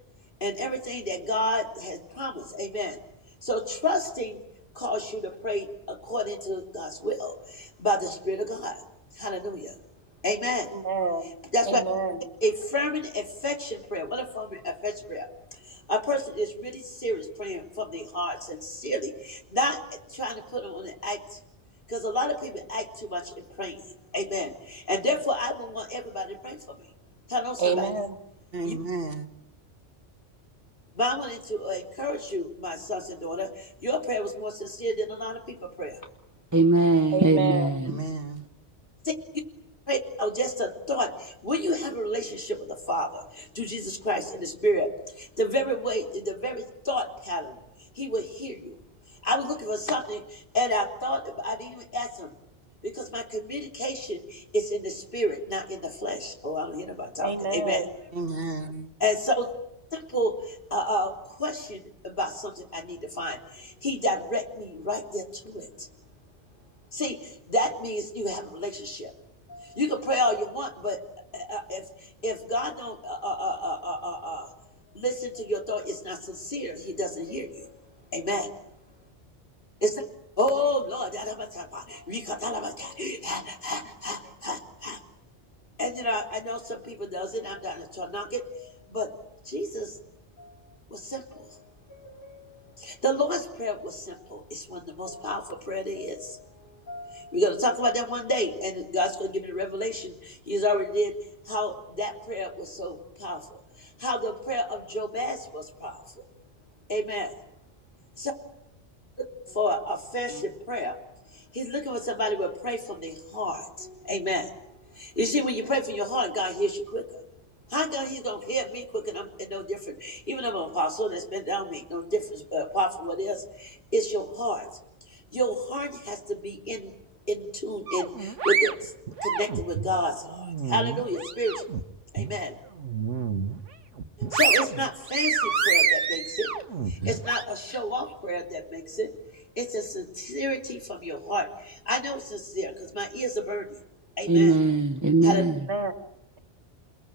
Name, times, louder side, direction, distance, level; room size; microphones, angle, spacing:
voice 1, 0.4-3.0 3.4-4.4 4.7-8.8 9.2-9.7 10.2-10.7 11.5-11.8 12.4-15.3 15.6-21.4 21.9-26.8 27.3-27.9 28.6-28.7 30.9-36.0 39.0-39.1 39.9-47.6 47.9-48.8 49.2-52.3 52.8-58.1 59.0-59.5 59.9-65.9 66.9-69.1 69.5-71.0 71.3-71.8 72.2-74.5 74.9-77.8 78.1-78.5 79.8-80.0 80.4-85.0 85.8-89.1 89.4-90.0 90.4-90.5 90.9-91.6 91.9-96.4 96.9-101.1 101.4-106.2 106.9-107.3 108.2-108.3 109.2-111.0 111.3-117.2 117.7-124.7 125.1-126.9 127.3-128.9 129.2-131.7 132.1-132.5 134.2-136.5 136.9-143.7 144.2-144.5 145.2-145.5, equal, 45° left, 3.5 m, -30 dB
voice 2, 10.7-11.3 11.7-12.2 27.6-28.2 37.1-37.8 57.2-57.9 145.7-145.9, right 4 dB, 70° right, 2.5 m, -27 dB
voice 3, 28.5-29.3 37.8-38.4 58.1-58.9, right 2 dB, 50° right, 1.9 m, -32 dB
voice 4, 36.5-38.1 144.3-145.6, right 2 dB, 15° right, 1.0 m, -21 dB
sound 1, 127.9-129.9 130.3-131.8 132.2-132.3 132.8-133.6 134.0-137.4, right 6 dB, 85° right, 1.6 m, -27 dB
29.5 x 19.5 x 8.9 m
omnidirectional pair, 1.2 m